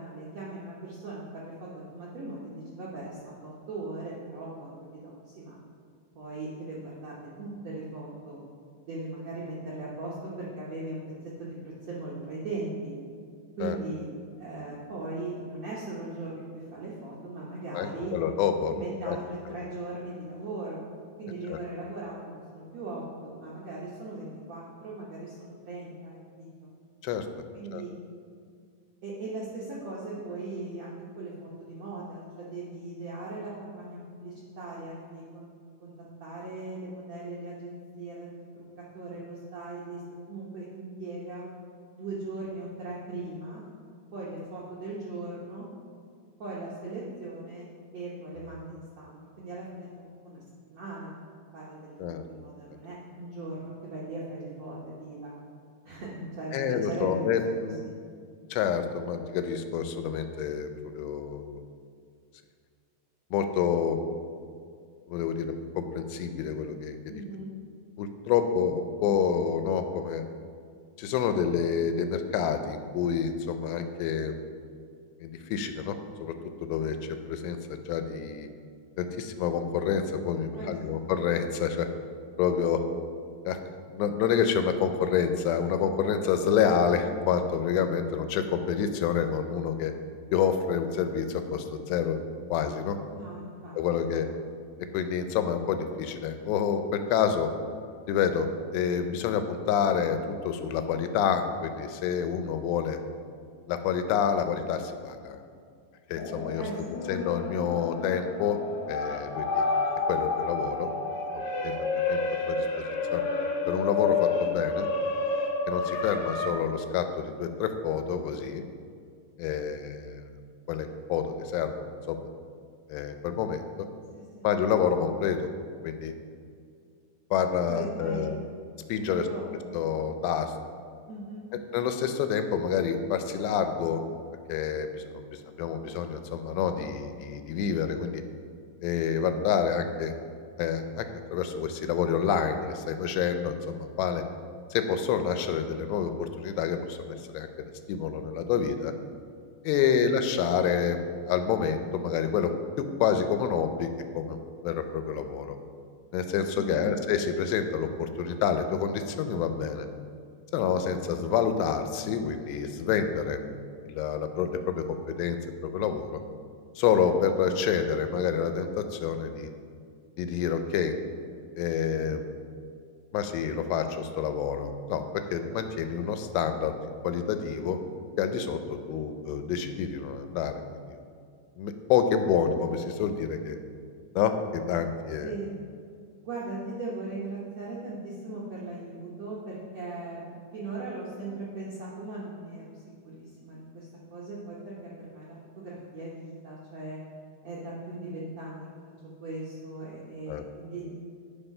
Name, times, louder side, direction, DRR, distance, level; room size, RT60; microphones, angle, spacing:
voice 1, 0.0-5.6 6.1-8.4 8.9-11.0 11.4-12.9 13.6-14.0 14.4-18.1 18.7-20.8 21.2-26.7 27.5-27.9 29.0-35.5 35.8-35.9 36.2-38.3 38.5-38.6 38.9-40.0 40.3-41.4 41.9-43.6 44.1-45.7 46.4-47.6 47.9-51.2 51.5-55.3 55.8-57.2 57.6-57.9 67.1-67.5 80.5-81.1 93.1-94.1 106.5-107.1 124.1-124.5 127.7-128.3 129.1-129.4 131.1-131.4 149.7-149.9 156.5-156.9 185.2-185.5 186.2-190.2 190.5-192.8 193.1-197.0 197.4-198.7 199.2-201.0, right 2 dB, 75° right, -6 dB, 1.5 m, -39 dB
voice 2, 17.7-18.7 19.1-19.2 21.5-21.6 27.0-27.3 27.7-27.8 52.0-52.3 56.5-57.8 58.5-61.6 63.3-64.1 65.1-67.1 68.0-70.2 71.0-74.4 75.2-76.4 76.6-78.5 79.0-81.9 82.4-82.8 83.5-83.6 83.9-89.9 90.3-92.2 92.5-93.0 93.8-94.3 94.9-97.5 98.1-103.0 103.7-105.4 106.1-106.6 107.1-108.6 108.9-109.7 110.1-110.9 111.3-112.2 112.5-113.2 113.7-114.9 115.7-118.6 119.4-120.3 120.7-122.2 122.9-123.6 124.4-125.5 125.8-126.1 127.3-128.4 128.9-129.3 129.7-130.5 131.7-134.0 134.5-138.2 138.8-140.2 140.6-144.2 144.7-147.5 147.9-148.9 149.6-152.5 152.8-155.6 156.1-159.9 160.5-163.4 163.8-165.4 165.6-166.2 166.8-169.5 170.2-170.9 171.6-172.4 173.1-176.8 177.0-177.8 178.2-181.0 181.6-183.6 184.2-185.3 200.3-200.4, left 7 dB, 90° left, 8 dB, 2.8 m, -28 dB
sound 1, 106.2-116.5, left 4 dB, 70° left, 2.2 m, -29 dB
11.0 x 5.0 x 5.5 m, 2.2 s
omnidirectional pair, 4.8 m